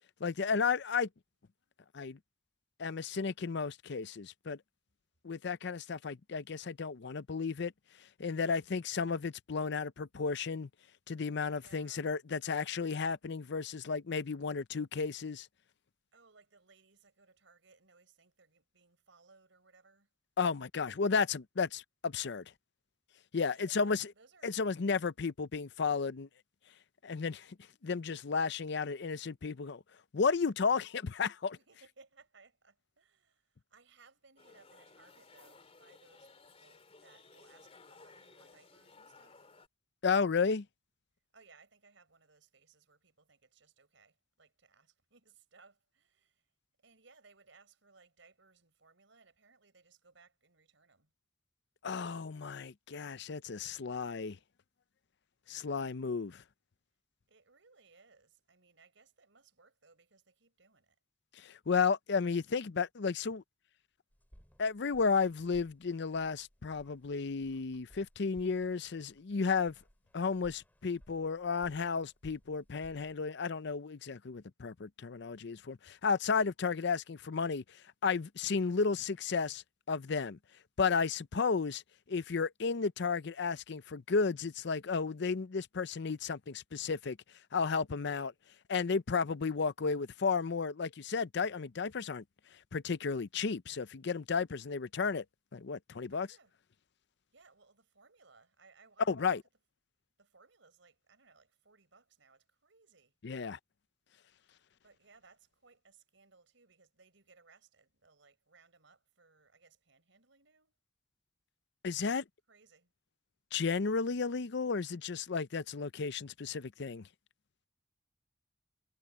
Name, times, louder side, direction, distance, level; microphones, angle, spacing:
voice 1, 0.2-1.1 1.9-2.2 2.8-4.6 5.2-7.7 8.2-10.7 11.1-15.5 20.4-22.4 23.3-24.1 24.4-26.3 27.0-27.6 27.8-29.8 30.1-31.6 40.0-40.7 51.8-54.4 55.5-56.4 61.4-63.4 64.6-69.7 70.1-77.6 78.0-80.4 80.8-81.8 82.1-87.2 87.5-88.3 88.7-92.2 92.7-95.2 95.5-96.3 99.1-99.4 103.2-103.6 111.8-112.2 113.5-117.0, left 5 dB, 65° left, 0.6 m, -33 dB
voice 2, 11.6-12.1 16.1-20.1 23.5-24.5 31.5-39.5 41.3-46.4 46.8-51.1 57.3-61.0 87.9-88.3 96.1-96.5 97.3-99.4 100.2-103.1 104.8-110.7 112.5-112.9, right 4 dB, 80° right, 4.5 m, -64 dB
sound 1, 34.4-39.7, left 3 dB, 35° left, 2.9 m, -58 dB
sound 2, 64.1-73.2, equal, 10° left, 4.8 m, -62 dB
head